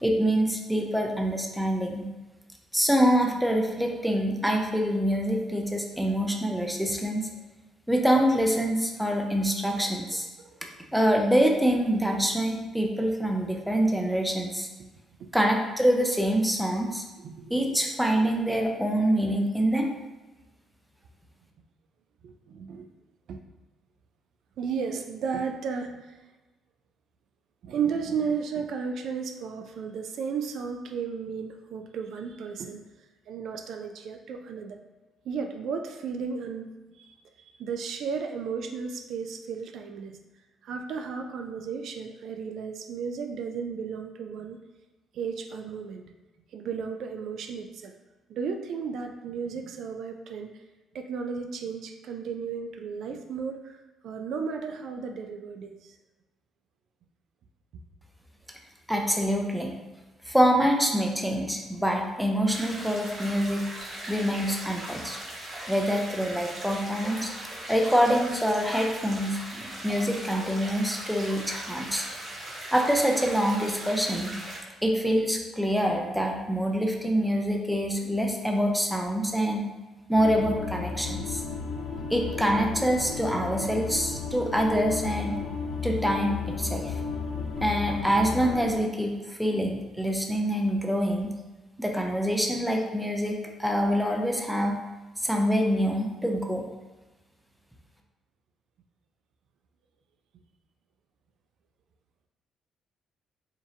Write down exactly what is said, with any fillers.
It means deeper understanding. So, after reflecting, I feel music teaches emotional resilience without lessons or instructions. Uh, do you think that's why people from different generations connect through the same songs, each finding their own meaning in them? Yes, that uh, intergenerational connection is powerful. The same song can mean hope to one person and nostalgia to another. Yet both feeling and the shared emotional space feel timeless. After our conversation, I realized music doesn't belong to one age or moment. It belongs to emotion itself. Do you think that music survived trend, technology change, continuing to life more, or no matter how the delivered is? Absolutely. Formats may change, but emotional core of music remains untouched. Whether through live performance, recordings, or headphones, music continues to reach hearts. After such a long discussion, it feels clear that mood lifting music is less about sounds and more about connections. It connects us to ourselves, to others, and to time itself. And as long as we keep feeling, listening, and growing, the conversation like music uh, will always have somewhere new to go.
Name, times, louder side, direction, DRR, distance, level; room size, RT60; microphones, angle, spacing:
voice 1, 0.0-2.1 2.7-7.3 7.9-10.3 10.9-14.7 15.3-17.0 17.5-19.9 58.9-59.8 60.3-63.7 64.1-65.2 65.7-67.3 67.7-72.1 72.7-74.3 74.8-79.6 80.1-81.4 82.1-85.4 85.8-87.0 87.6-91.3 91.8-93.3 93.6-94.7 95.2-96.6, equal, ahead, 1 dB, 0.5 m, -25 dB
voice 2, 17.2-17.8 18.1-18.2 22.2-22.9 23.3-23.4 24.6-26.1 27.6-32.8 33.3-34.8 35.3-36.7 37.0-40.2 40.6-44.6 45.1-46.0 46.5-47.9 48.3-50.5 50.9-56.0, right 6 dB, 65° right, 5 dB, 0.3 m, -34 dB
sound 1, 62.5-74.6, right 1 dB, 30° right, 1.1 m, -39 dB
sound 2, 80.1-88.7, left 5 dB, 80° left, 0.4 m, -34 dB
4.9 x 2.6 x 2.7 m, 1.1 s
cardioid pair, 140°, 0 cm